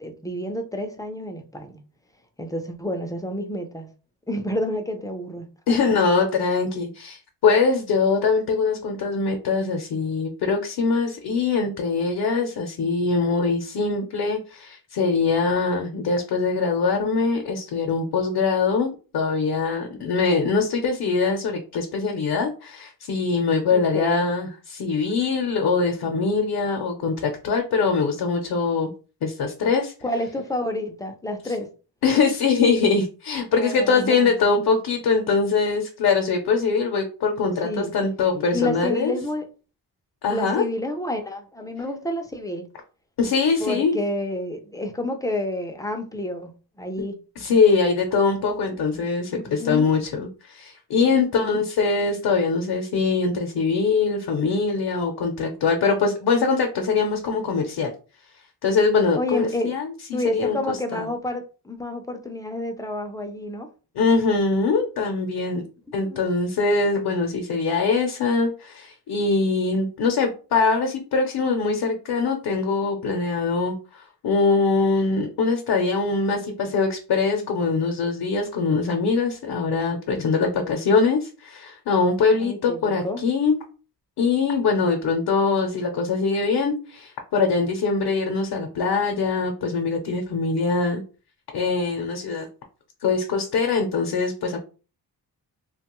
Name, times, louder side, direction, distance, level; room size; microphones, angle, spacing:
voice 1, 0.0-1.8 2.4-3.9 4.3-5.8 23.7-24.3 30.0-31.7 33.5-34.3 37.6-37.9 38.5-39.5 40.3-42.7 43.6-47.2 49.3-49.9 51.1-51.6 59.2-59.8 60.1-63.7 66.1-66.2 82.4-83.2, left 1 dB, 10° left, 0.4 m, -29 dB
voice 2, 5.7-28.9 29.2-29.9 32.0-39.1 40.2-40.6 43.2-44.0 47.4-57.9 58.6-61.1 64.0-65.6 65.9-83.6 84.2-91.0 91.5-92.5 93.0-94.6, left 4 dB, 65° left, 0.6 m, -23 dB
2.8 x 2.2 x 2.9 m
wide cardioid pair, 125°, 40 cm